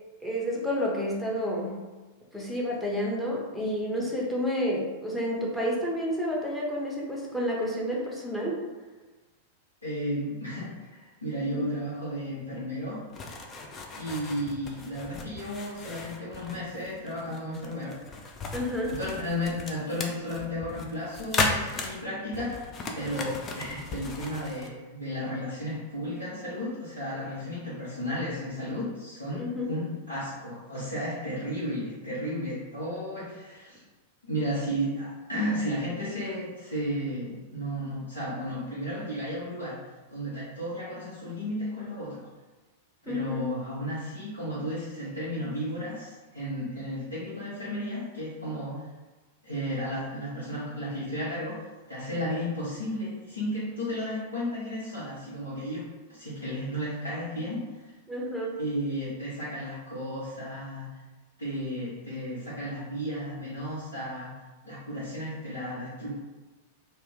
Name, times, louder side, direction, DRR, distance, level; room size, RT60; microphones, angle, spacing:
voice 1, 0.2-1.8 2.3-8.6 18.5-19.0 29.4-29.7 43.1-43.5 58.1-58.6, equal, ahead, -4 dB, 0.7 m, -30 dB
voice 2, 9.8-13.0 14.0-17.9 18.8-33.8 34.2-39.8 40.1-42.3 43.0-48.8 49.4-51.5 51.9-55.8 56.1-57.9 58.6-60.9 61.4-64.3 64.6-66.1, equal, 80° left, -11 dB, 0.9 m, -33 dB
sound 1, 13.1-24.7, left 3 dB, 25° left, 0.4 m, -36 dB
2.5 x 2.2 x 3.6 m, 1.2 s
figure-of-eight pair, 95°, 0 cm